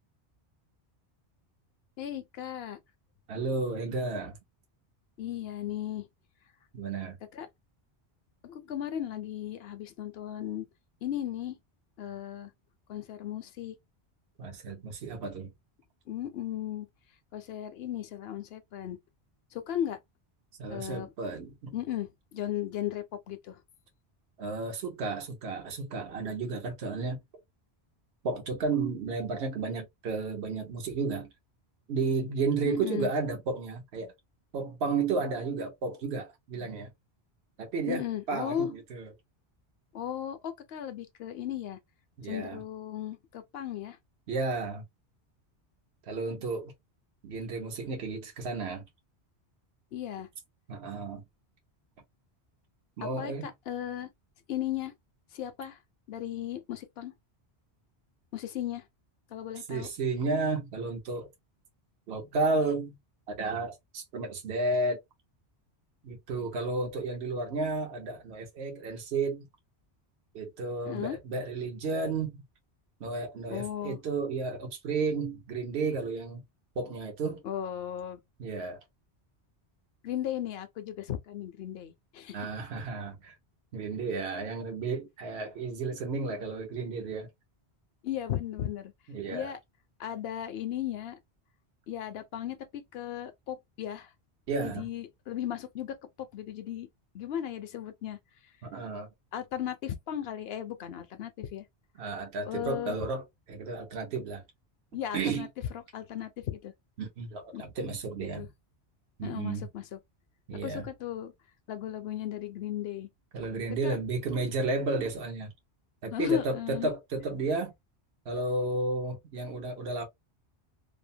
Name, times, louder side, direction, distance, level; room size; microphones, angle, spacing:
voice 1, 2.0-2.8 5.2-6.1 7.3-7.5 8.4-10.7 11.0-11.6 12.0-12.5 12.9-13.7 16.1-16.9 17.3-19.0 19.5-20.0 20.7-21.1 21.7-23.6 32.6-33.1 37.9-38.7 39.9-41.8 42.2-44.0 49.9-50.3 53.0-54.1 54.5-54.9 55.3-55.8 56.1-57.1 58.3-58.8 59.3-59.9 70.8-71.2 73.5-74.0 77.4-78.2 80.0-82.4 88.0-88.9 89.3-89.6 90.0-91.2 91.9-94.1 94.6-96.9 97.1-98.2 99.3-101.6 102.5-103.0 104.9-105.5 105.9-106.7 107.5-107.6 108.3-108.5 109.2-110.0 110.6-111.3 111.7-113.1 113.8-114.0 116.1-116.9, left 11 dB, 70° left, 0.8 m, -36 dB
voice 2, 3.3-4.4 6.7-7.2 14.4-15.5 20.6-21.8 24.4-27.2 28.2-31.3 31.9-34.1 34.5-36.9 37.6-39.1 42.2-42.6 44.3-44.8 46.1-46.7 47.2-48.8 50.7-51.2 53.0-53.5 59.7-61.3 62.1-63.0 63.3-65.0 66.0-69.5 70.3-72.4 73.0-76.4 76.8-77.4 78.4-78.8 82.3-83.3 83.7-87.3 89.1-89.5 94.5-94.9 98.6-99.1 102.0-104.4 105.1-105.5 107.0-108.5 109.2-109.7 110.5-110.9 113.3-115.5 116.0-117.7 118.3-120.0, right 3 dB, 70° right, 1.1 m, -32 dB
2.7 x 2.0 x 2.6 m
omnidirectional pair, 1.1 m